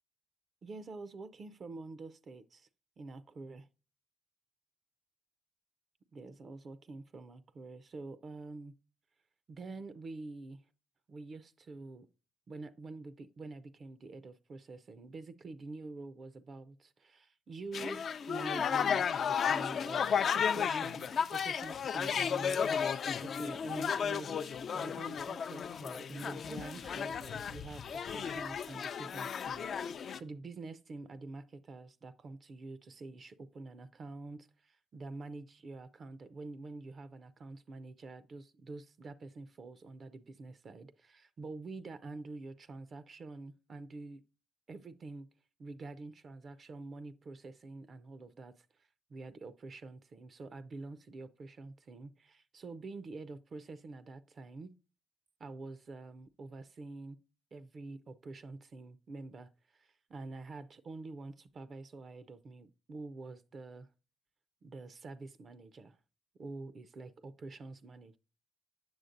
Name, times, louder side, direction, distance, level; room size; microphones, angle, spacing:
voice 1, 0.6-2.7 3.0-3.7 6.1-8.7 9.5-10.6 11.1-12.1 12.5-22.6 23.2-24.4 24.7-44.2 44.7-45.3 45.6-54.7 55.4-57.2 57.5-63.9 64.6-66.0 66.4-68.2, right 3 dB, 45° right, 0.5 m, -47 dB
sound 1, 17.7-30.2, left 7 dB, 55° left, 0.4 m, -34 dB
7.8 x 6.4 x 2.5 m
cardioid pair, 90°, 0 cm